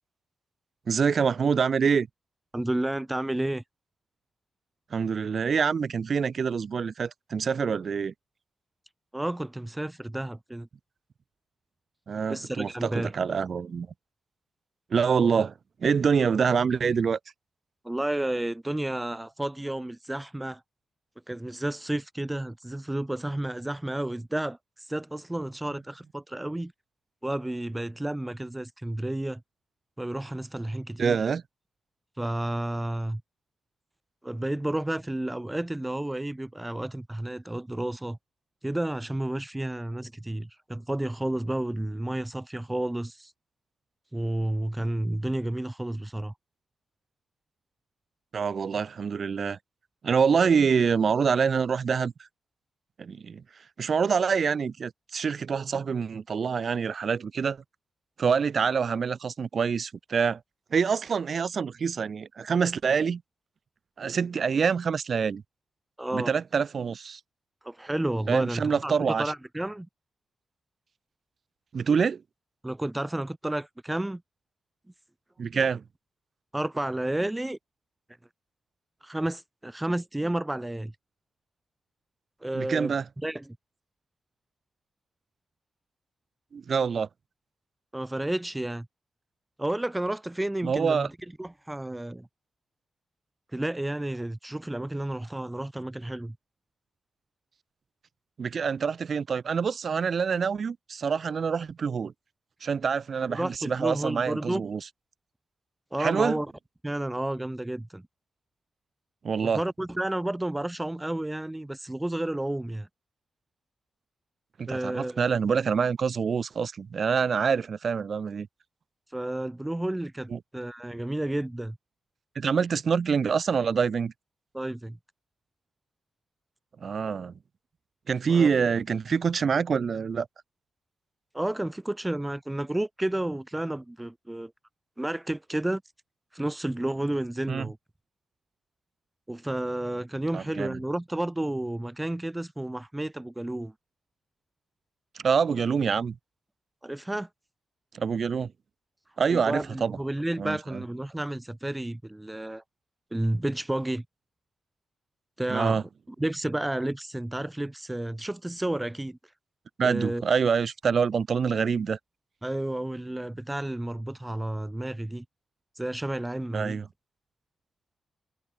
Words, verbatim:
ازيك يا محمود عامل ايه؟ الحمد لله. انت عامل ايه؟ الحمد لله. ايه يا عم كان فينك كده الاسبوع اللي فات؟ كنت مسافر ولا ايه؟ اه، كنت مسافر دهب كده. آه لسه كنت راجع مفتقدك امبارح. على القهوة والله. لا والله. ايه الدنيا في دهب عاملة ايه دلوقتي؟ والله الدنيا فاضية ومش زحمة. فكانت مش زي الصيف كده، الصيف بتبقى زحمة زحمة أوي. الدهب بالذات أصلا اتشهرت آخر فترة أوي، وبقت لما كده زي اسكندرية، وبيروحها ناس فلاحين كتير. ياه. ف بقيت بروح بقى في الأوقات اللي هو إيه، بيبقى أوقات امتحانات أوقات دراسة كده، عشان ما بقاش فيها ناس كتير. كانت فاضية خالص بقى، والمية صافية خالص، وكان الدنيا جميلة خالص بصراحة. اه والله الحمد لله. انا والله معروض عليا ان انا اروح دهب يعني. مش معروض عليا يعني، كانت شركة واحد صاحبي مطلعها يعني رحلات وكده. فقال لي تعالى وهعمل لك خصم كويس وبتاع. هي اصلا هي اصلا رخيصة يعني خمس ليالي. ست ايام خمس ليالي. ب اه، تلات آلاف ونص. طب حلو والله. فاهم؟ ده انت شاملة عارف انا فطار كنت طالع وعشاء. بكام؟ بتقول ايه؟ انا كنت عارف انا كنت طالع بكام. بكام؟ اربع ليالي، خمس خمس ايام اربع ليالي. بكام آه بقى؟ ثلاثة. لا والله. ما فرقتش يعني. اقول لك انا رحت فين، ما يمكن لما هو تيجي تروح آه، تلاقي يعني تشوف الاماكن اللي انا رحتها. انا رحت اماكن حلوه. بك... انت رحت فين طيب؟ انا بص، هو انا اللي انا ناويه الصراحه ان انا اروح البلو هول. عشان انت عارف ان انا بحب رحت السباحه، البلو واصلا هول معايا برضو. انقاذ وغوص. اه، ما حلوه. هو فعلا اه جامده جدا. والله. وحوار الغوص ده انا برضو ما بعرفش اعوم قوي يعني، بس الغوص غير العوم يعني. انت هتعرفني؟ لا، آه، انا بقول لك انا معايا انقاذ وغوص اصلا يعني، انا أنا عارف، انا فاهم انا بعمل ايه. فالبلو هول كانت و- آه، جميله جدا. انت عملت سنوركلينج اصلا ولا دايفنج؟ دايفنج. اه. كان في كان في كوتش معاك ولا لا؟ اه، كان في كوتش مع، كنا جروب كده وطلعنا ب- ب- بمركب كده في نص البلو هول ونزلنا امم. و- فكان يوم طب حلو يعني. جامد. ورحت برضو مكان كده اسمه محمية أبو جالوم. اه ابو جالوم يا عم. عارفها؟ ابو جالوم. ايوه وبقى عارفها طبعا. وبالليل آه، بقى مش كنا عارف. بنروح نعمل سفاري بال... بالبيتش باجي بتاع. اه. لبس بقى، لبس انت عارف، لبس انت شفت الصور اكيد. بدو، آه، ايوه ايوه شفتها، اللي هو البنطلون الغريب ده. ايوه، والبتاع اللي مربوطها على دماغي دي، زي شبه العمة دي. ايوه.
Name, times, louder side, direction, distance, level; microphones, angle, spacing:
voice 1, 0.9-2.1 4.9-8.1 12.1-13.9 14.9-15.5 15.8-17.2 31.0-31.4 48.3-49.6 50.0-52.1 53.0-53.4 53.8-57.6 58.2-60.4 60.7-63.2 64.0-65.4 66.1-67.2 68.3-69.3 71.7-72.2 75.4-75.8 82.5-83.0 86.5-87.1 90.6-91.1 98.4-102.1 102.6-104.8 106.0-106.4 109.2-109.6 114.6-118.5 120.3-120.4 122.4-124.1 126.8-127.3 128.1-130.3 137.5-137.7 140.3-140.8 145.1-146.2 147.9-148.5 149.2-150.0 150.4-150.8 155.5-155.8 159.8-162.0 166.5-166.9, right 6 dB, 50° right, 0.6 m, -26 dB
voice 2, 2.5-3.6 9.1-10.7 12.3-13.1 17.8-20.6 21.3-24.6 24.9-26.7 27.2-29.4 30.0-31.2 32.2-33.2 34.2-38.2 38.6-43.3 44.1-46.3 66.0-66.3 67.6-69.9 72.6-74.2 76.5-77.6 79.0-80.9 82.4-82.9 83.2-83.6 87.9-88.9 89.6-91.1 91.4-92.3 93.5-96.4 103.3-104.7 105.9-106.5 106.8-108.0 109.4-112.9 114.7-115.2 119.1-121.8 124.5-125.0 128.3-128.7 131.3-134.5 135.0-135.8 136.3-137.8 139.3-143.7 146.8-147.3 149.3-152.6 153.1-154.0 155.4-159.2 159.8-160.2 162.4-165.2 165.8-166.8, right 1 dB, 10° right, 3.8 m, -31 dB
wide cardioid pair, 140°, 0 cm